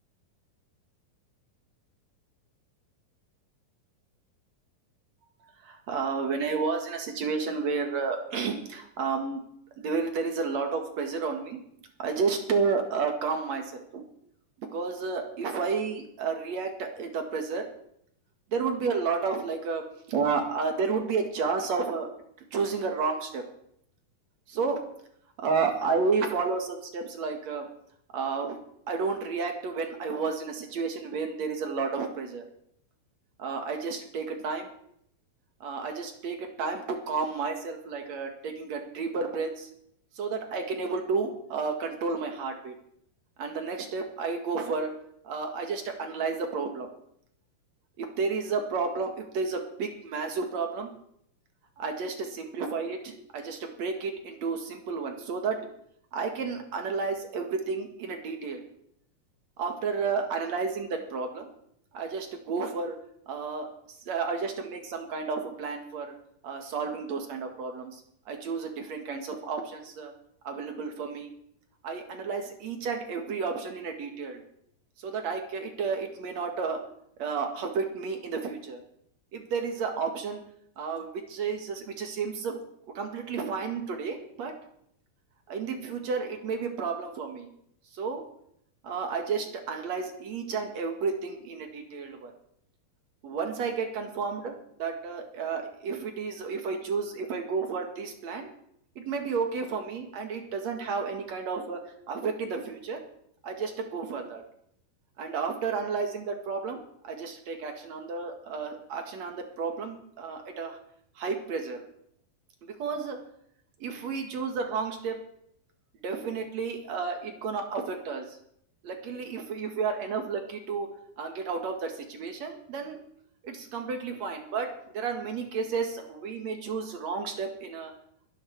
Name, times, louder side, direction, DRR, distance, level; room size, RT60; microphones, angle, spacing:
voice 1, 5.6-9.4 9.8-11.6 12.0-14.0 14.7-17.7 18.5-19.8 20.1-22.1 22.5-23.4 24.5-24.8 25.4-27.7 28.1-28.6 28.9-32.4 33.4-34.7 35.6-39.7 40.2-42.7 43.4-44.9 45.2-46.9 48.0-50.9 51.8-55.6 56.1-58.6 59.6-61.5 61.9-63.0 63.3-63.7 64.1-66.2 66.4-68.0 68.3-70.1 70.4-71.3 71.8-74.4 75.0-76.8 77.2-78.8 79.3-80.4 80.8-82.6 82.9-84.5 85.5-87.5 87.9-88.2 88.8-92.3 93.2-94.5 94.8-98.5 99.0-101.8 102.1-103.0 103.4-104.4 105.2-110.8 111.2-111.8 112.8-113.2 113.8-115.2 116.0-118.3 118.8-120.9 121.2-123.0 123.4-127.9, right 5 dB, 55° right, 4 dB, 2.6 m, -31 dB
22.5 x 10.0 x 4.6 m, 0.70 s
omnidirectional pair, 4.1 m